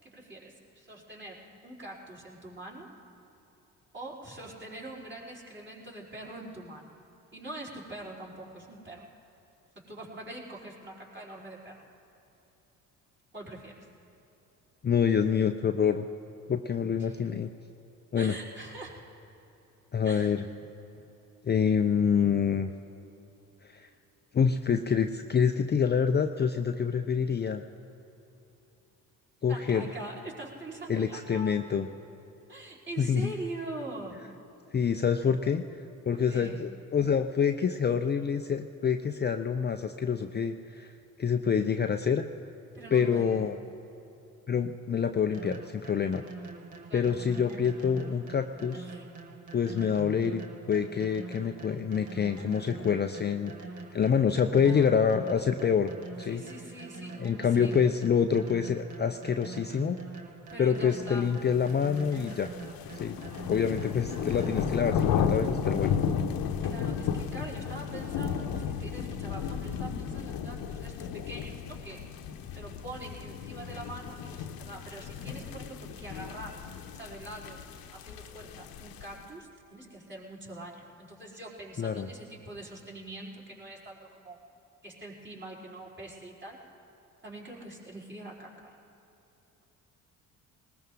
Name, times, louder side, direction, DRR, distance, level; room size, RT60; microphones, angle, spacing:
voice 1, 0.0-2.9 3.9-7.0 7.3-9.1 9.8-11.9 13.3-13.9 17.0-17.3 18.2-19.0 20.0-20.3 29.5-31.8 32.5-34.2 36.1-36.6 42.7-43.5 46.9-47.2 48.8-49.0 54.5-55.1 56.3-57.2 57.5-57.8 60.5-61.3 66.6-72.0 72.5-76.6 76.9-77.6 77.9-84.4 84.8-86.6 87.2-88.7, right 1 dB, 30° right, -4 dB, 4.3 m, -43 dB
voice 2, 14.8-16.1 16.5-17.5 18.1-18.3 19.9-20.4 21.4-22.7 23.6-23.9 24.3-27.6 29.4-29.8 30.9-31.9 33.0-33.3 34.7-35.6 36.1-40.9 41.2-42.3 42.9-43.6 44.5-46.2 46.9-48.9 49.5-53.5 53.9-55.9 56.2-56.4 57.2-60.0 60.6-62.5 63.0-63.2 63.5-65.9 81.8-82.1, left 7 dB, 25° left, 7 dB, 0.6 m, -27 dB
sound 1, 45.3-65.0, right 4 dB, 50° right, 1.8 m, -44 dB
sound 2, 61.7-79.2, left 7 dB, 65° left, 1.0 m, -33 dB
19.5 x 19.5 x 3.8 m, 3.0 s
hypercardioid pair, 55°, 38 cm